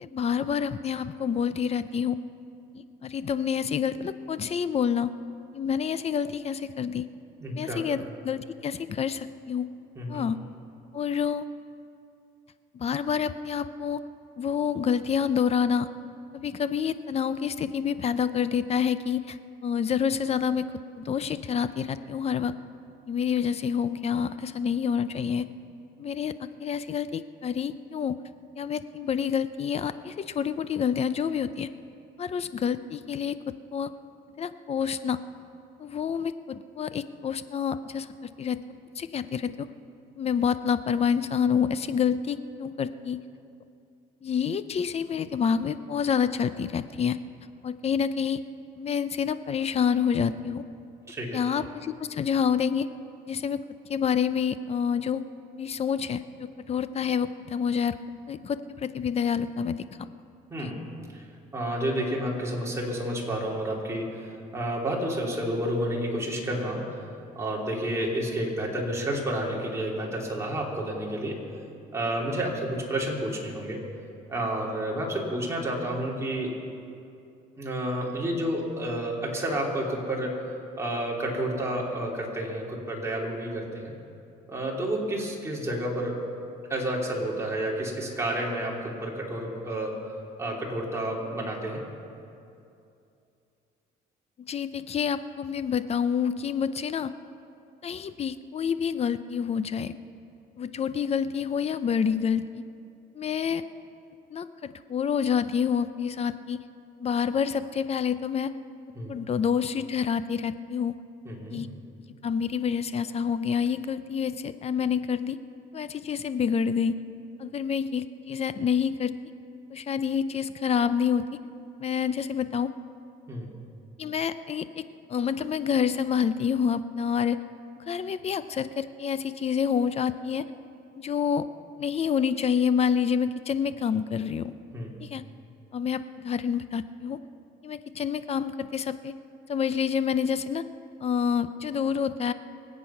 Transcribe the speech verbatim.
मैं बार-बार अपने आप को बोलती रहती हूँ कि अरे तुमने ऐसी गलती मतलब खुद से ही बोलना कि मैंने ऐसी गलती कैसे कर दी? मैं ऐसी गल गलती कैसे कर सकती हूँ? हुँ, हुँ। हाँ, और बार-बार अपने आप को वो गलतियाँ दोहराना कभी-कभी ये तनाव की स्थिति भी पैदा कर देता है कि अ, ज़रूरत से ज़्यादा मैं खुद को दोषी ठहराती रहती हूँ हर वक़्त कि मेरी वज़ह से हो गया, ऐसा नहीं होना चाहिए। मैंने आखिर ऐसी गलती करी क्यों? या मैं इतनी बड़ी गलती या ऐसी छोटी-मोटी गलतियाँ जो भी होती हैं, पर उस गलती के लिए खुद को कहते हैं ना कोसना, तो वो मैं खुद को एक कोसना जैसा करती रहती हूँ, खुद से कहती रहती हूँ, मैं बहुत लापरवाह इंसान हूँ, ऐसी गलती क्यों करती? तो ये चीज़ें मेरे दिमाग में बहुत ज़्यादा चलती रहती हैं और कहीं न कहीं मैं इनसे ना परेशान हो जाती हूँ। तो ठीक क्या है। आप मुझे कुछ सुझाव देंगे जिससे मैं खुद के बारे में अ, जो मेरी सोच है, जो कठोरता है वो खत्म हो जाए और खुद खुद के प्रति भी दयालुता मैं दिखा पाऊँ? जी। हुँ। अ, जी देखिए, मैं आपकी समस्या को समझ पा रहा हूँ और आपकी अ, बातों से उससे रूबरू होने की कोशिश कर रहा हूँ। और देखिए, इसके एक बेहतर निष्कर्ष बनाने के लिए, एक बेहतर सलाह आपको देने के लिए अ, मुझे आपसे कुछ प्रश्न पूछने होंगे। और मैं आपसे पूछना चाहता हूँ कि अ, ये जो अ, अक्सर आप खुद पर अ, कठोरता अ, करते हैं, खुद पर दयालु नहीं करते हैं, अ, तो वो किस-किस जगह पर ऐसा अक्सर होता है या किस-किस कार्य में आप खुद पर कठोर अ अ, कठोरता बनाते हैं? जी, देखिए आपको मैं बताऊँ कि मुझसे ना कहीं भी कोई भी गलती हो जाए, वो छोटी गलती हो या बड़ी गलती, मैं इतना कठोर हो जाती हूँ अपने साथ कि बार-बार सबसे पहले तो मैं खुद को हुँ। दो दोषी ठहराती रहती हूँ हुँ, हुँ। कि ये काम मेरी वज़ह से ऐसा हो गया, ये गलती वैसे अ, मैंने कर दी, तो ऐसी चीज़ें बिगड़ गई। अगर मैं ये चीज़ें नहीं करती, तो शायद ये चीज़ ख़राब नहीं होती। मैं जैसे बताऊँ हुँ। कि मैं ए एक अ, मतलब मैं घर सँभालती हूँ अपना और घर में भी अक्सर करके ऐसी चीज़ें हो जाती हैं जो नहीं होनी चाहिए। मान लीजिए मैं किचन में काम कर रही हूँ, हुँ। ठीक है? और मैं आपको उदाहरण बताती हूँ कि मैं किचन में काम करते समय समझ लीजिए मैंने जैसे ना अ, जो दूध होता है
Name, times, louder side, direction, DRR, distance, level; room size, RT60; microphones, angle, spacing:
voice 1, 0.0-2.2 3.0-5.1 5.5-7.1 7.5-9.7 10.1-10.4 10.9-11.5 12.7-14.0 14.4-15.9 16.3-19.4 19.6-20.7 21.0-22.5 23.1-25.5 26.0-26.3 26.6-28.2 28.6-31.7 32.2-33.4 33.7-33.9 34.4-35.2 35.8-38.1 38.4-38.6 39.0-39.7 40.2-43.2 44.2-47.2 47.6-48.4 48.8-50.6 51.3-52.9 53.3-53.6 53.9-55.2 55.6-57.9 58.3-59.8 60.6-60.7 94.5-97.1 97.8-100.0 100.6-102.6 103.1-103.6 104.3-106.6 107.0-108.5 109.1-110.9 111.5-111.7 112.2-115.4 115.7-117.0 117.4-119.1 119.7-121.3 121.8-122.7 124.0-124.8 125.1-127.4 127.9-130.5 131.0-131.5 131.8-134.5 135.0-135.2 135.7-137.2 137.6-139.1 139.5-140.6 141.0-142.3, left 7 dB, 40° left, 13 dB, 0.6 m, -28 dB
voice 2, 7.4-7.8 9.9-10.2 51.1-51.4 60.5-61.3 61.5-67.0 67.3-71.5 71.9-73.8 74.3-76.6 77.6-83.9 84.5-86.2 86.7-90.1 90.4-91.8 108.9-109.1 111.2-111.6 123.3-123.5 134.7-135.0, right 1 dB, 15° right, -3 dB, 3.3 m, -30 dB
24.5 x 8.3 x 5.8 m, 2.6 s
cardioid pair, 110°, 17 cm